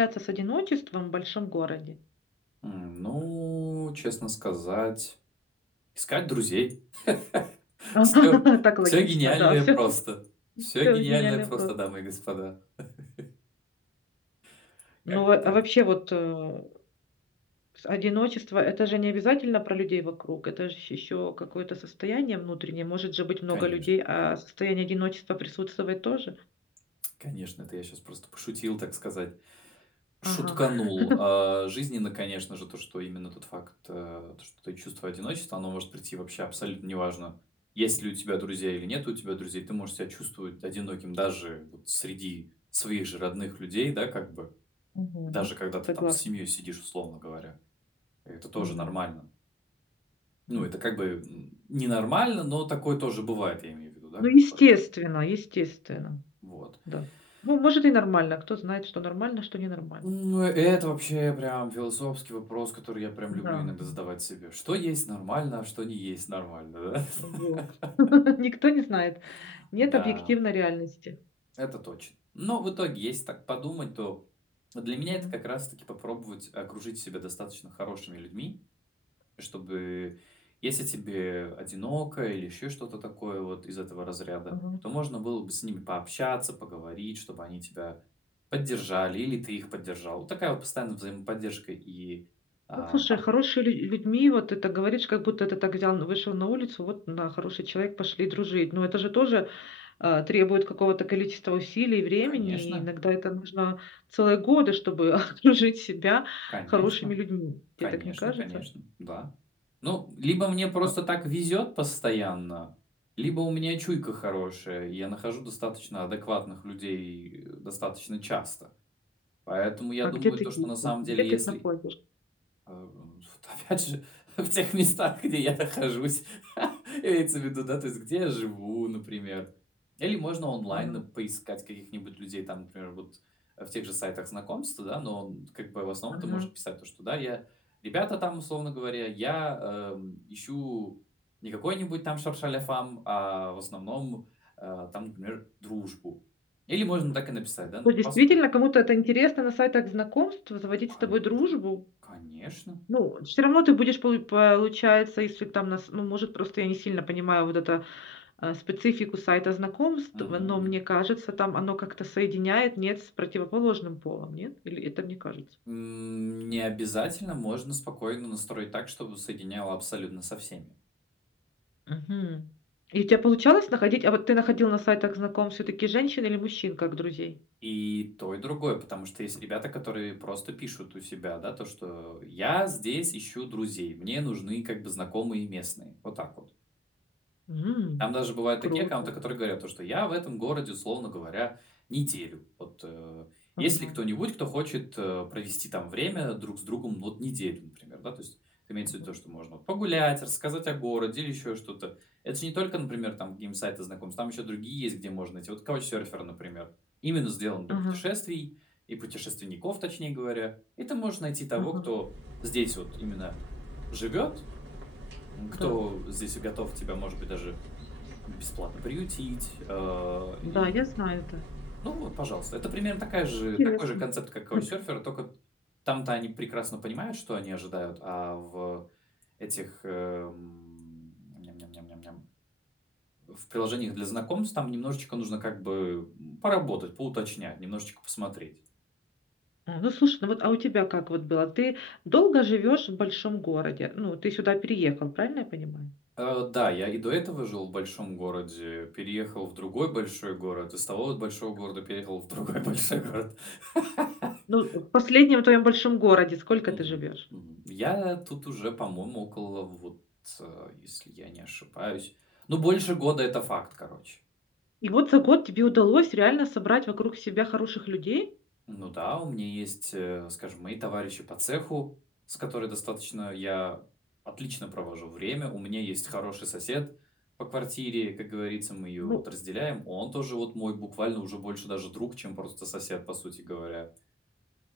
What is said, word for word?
с одиночеством в большом городе? М, ну, честно сказать, искать друзей. Всё Так всё логично, да, гениальное всё просто. Всё всё гениальное гениально просто, просто. дамы и господа. Ну, а а Как-то вообще вот, э, с одиночество- это же не обязательно про людей вокруг, это ж еще какое-то состояние внутреннее. Может же быть много Конечно. людей, а состояние одиночества присутствовать тоже? Конечно, это я щас просто пошутил, так сказать. Ага. Шутканул. А, жизненно, конечно же, то, что именно тот факт, э, то, что ты чувство одиночества, оно может прийти вообще абсолютно неважно, есть ли у тебя друзья или нет у тебя друзей. Ты можешь себя чувствовать одиноким даже вот среди своих же родных людей, да, как бы. Мгм. Даже когда ты там с Согласна. семьей сидишь, условно говоря. Это тоже Мгм. нормально. Ну, это как бы, м, ненормально, но такое тоже бывает, я имею в виду, да, Ну, как бы. естественно естественно. Вот. Да. Ну, может, и нормально. Кто знает, что нормально, что ненормально. Ну, это вообще прям философский вопрос, который я прям люблю Да. иногда задавать себе. Что есть нормально, а что не есть нормально, да? Вот. Никто не знает. Нет Да. объективной реальности. Это точно. Но в итоге, если так подумать, то для меня это Мгм. как раз таки попробовать окружить себя достаточно хорошими людьми, чтобы, если тебе одиноко или еще что-то такое вот из этого разряда, Мгм. то можно было бы с ними пообщаться, поговорить, чтобы они тебя поддержали или ты их поддержал. Вот такая вот постоянная взаимоподдержка и, Ну, а, слушай, ап хорошие лю людьми, вот ты так говоришь, как будто ты так взял, вышел на улицу, вот на, хороший человек, пошли дружить. Но это же тоже, а, требует какого-то количества усилий, времени, и Конечно. иногда это нужно целые годы, чтобы окружить себя хорошими Конечно. людьми. Те так не Конечно кажется? конечно. Да. Ну, либо мне А просто так везет постоянно, либо у меня чуйка хорошая, и я нахожу достаточно адекватных людей достаточно часто. Поэтому я А где думаю, ты то, что на их самом где деле, ты их если находишь? А, вот опять же, в тех местах, где я нахожусь, имеется в виду, да, то есть где я живу, например. Или можно онлайн Ага. н поискать каких-нибудь людей, там, например, вот в тех же сайтах знакомств, да, но как бы в основном ты можешь Ага. писать то, что да, я ребята там, условно говоря, я, эм, ищу не какой-нибудь там шаршаляфам, а в основном, а, там, например, дружбу. Или можно так и написать, да, Что, ну пос действительно, кому-то это интересно на сайтах знакомств заводить с тобой Конечно. дружбу? Конечно. Ну, всё равно ты будешь полу получается, если там нас ну, может, просто я не сильно понимаю вот это, а, специфику сайта знакомств, но Мгм. мне кажется, там оно как-то соединяет, нет, с противоположным полом, нет? Или это мне кажется? М, не обязательно, можно спокойно настроить так, чтобы соединяло абсолютно со всеми. Мгм. И у тя получалось находить а вот ты находил на сайтах знакомств всё-таки женщин или мужчин как друзей? И то, и другое, потому что есть ребята, которые просто пишут у себя, да, то, что я здесь ищу друзей, мне нужны как бы знакомые местные. Вот так вот. Там М, даже бывают такие аккаунты, круто. которые говорят то, что я в этом городе, условно говоря, неделю. Вот, э, есть ли Ага. кто-нибудь, кто хочет, э, провести там время друг с другом, вот неделю, например, да, то есть имеется в виду то, Мгм. что можно погулять, рассказать о городе или еще что-то. Это же не только, например, там какие-нибудь сайты знакомств, там еще другие есть, где можно найти. Вот Couchsurfer, например, именно сделан для Ага. путешествий и путешественников, точнее говоря. И ты можешь найти того, Ага. кто здесь вот именно живет, м, Да. кто здесь готов тебя, может быть, даже бесплатно приютить, а, Да, и я знаю это. Ну вот, пожалуйста, это примерно такая же такой же Интересно. концепт, как Couchsurfer, тока там-то они прекрасно понимают, что они ожидают, а в этих, эм, ням ням ням ням ням в приложениях для знакомств там немножечко нужно как бы, м, поработать, поуточнять, немножечко посмотреть. А, ну, слушай, ну вот, а у тебя как вот было? Ты долго живешь в большом городе? Ну, ты сюда переехал, правильно я понимаю? Э, да, я и до этого жил в большом городе, переехал в другой большой город, из того вот большого города переехал в другой большой город. Ну, в последнем твоем большом городе сколько ты Мгм, живешь? мгм. Я тут уже, по-моему, около вот, а, если я не ошибаюсь, ну, больше года- это факт, короче. И вот за год тебе удалось реально собрать вокруг себя хороших людей? Ну да, у меня есть, э, скажем, мои товарищи по цеху, с которой достаточно я отлично провожу время. У меня есть хороший сосед по квартире, как говорится, мы ее вот Ну разделяем. Он тоже вот мой буквально уже больше даже друг, чем просто сосед, по сути говоря.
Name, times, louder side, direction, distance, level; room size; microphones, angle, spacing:
voice 1, 0.0-1.9 7.9-8.9 9.2-9.8 10.6-11.7 15.1-16.7 17.8-26.3 30.2-30.6 31.1-31.2 45.0-45.5 46.0-46.1 48.6-49.0 50.6-50.7 54.2-56.2 56.9-57.1 57.4-60.1 63.3-64.0 67.2-67.6 68.0-71.2 75.1-75.3 84.5-84.8 92.8-107.6 108.2-108.4 120.6-120.9 121.3-121.4 121.6-121.9 130.7-130.9 136.1-136.5 147.8-151.8 152.9-165.4 171.9-172.5 172.9-177.4 187.5-188.0 188.7-188.9 193.6-193.7 207.7-208.0 211.6-211.9 215.5-215.8 220.4-221.5 223.6-224.0 224.5-224.6 239.7-245.9 254.5-257.2 264.8-268.3 279.0-279.2, left 5 dB, 65° left, 0.3 m, -25 dB
voice 2, 2.6-5.1 6.0-8.0 8.2-8.4 8.8-10.1 10.6-12.5 14.4-14.7 15.1-15.2 15.4-15.5 23.5-23.8 24.1-24.3 27.2-29.8 30.2-37.3 37.8-42.4 42.7-44.5 45.3-47.5 48.3-49.2 50.5-54.2 56.4-57.5 60.0-67.6 69.3-70.3 71.6-72.1 72.3-74.1 74.7-75.7 76.0-78.5 79.4-84.5 84.8-87.9 88.5-92.2 92.7-93.0 102.2-102.8 106.5-107.1 107.8-108.7 109.0-109.3 109.8-112.7 113.2-118.5 119.5-121.6 122.7-129.5 130.0-133.0 133.6-137.4 137.8-140.9 141.4-144.2 144.6-146.1 146.7-147.9 150.9-151.2 152.0-152.8 160.1-160.7 165.7-170.6 177.6-186.3 188.0-193.2 193.6-198.3 198.7-201.9 202.2-206.6 207.0-208.5 208.9-210.5 210.8-212.1 212.4-213.3 213.9-214.3 215.4-217.5 218.3-220.8 221.8-225.3 225.9-228.8 229.4-232.2 233.3-238.5 246.2-254.4 256.7-257.0 257.3-259.9 260.2-262.1 262.5-264.2 268.7-271.9 272.3-273.7 274.4-276.9 277.5-283.9, equal, ahead, 1.1 m, -33 dB
sound 1, 212.0-223.5, equal, 70° right, 0.8 m, -41 dB
6.4 x 2.2 x 2.4 m
head